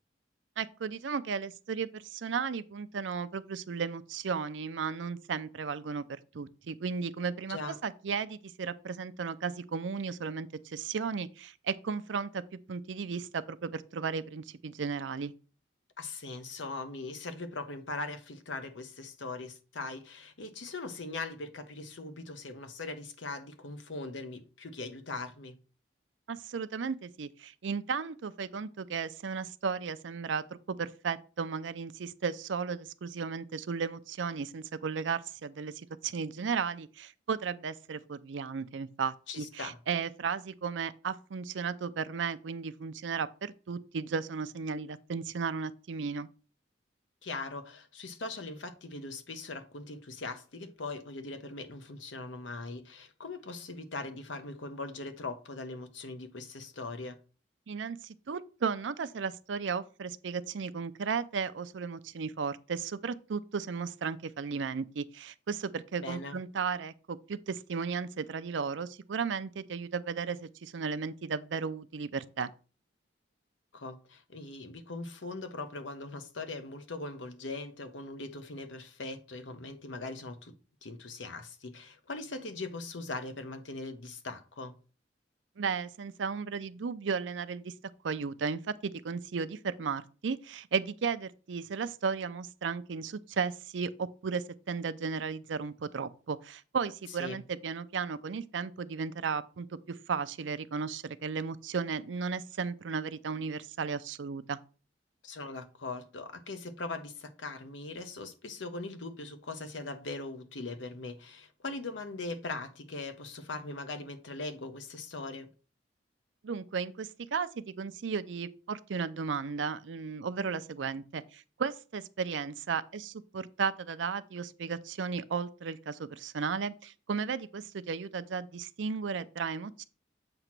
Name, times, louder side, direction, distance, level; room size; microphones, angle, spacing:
voice 1, 0.6-6.0 6.3-12.4 12.7-15.3 26.3-46.3 57.7-72.5 85.6-87.7 88.0-104.6 116.4-129.8, right 5 dB, 80° right, 0.5 m, -35 dB
voice 2, 16.0-25.6 39.3-39.8 47.2-57.2 66.0-66.4 73.7-80.6 80.8-84.7 97.2-97.4 105.2-115.5, left 3 dB, 90° left, 0.9 m, -40 dB
7.8 x 3.0 x 5.9 m
head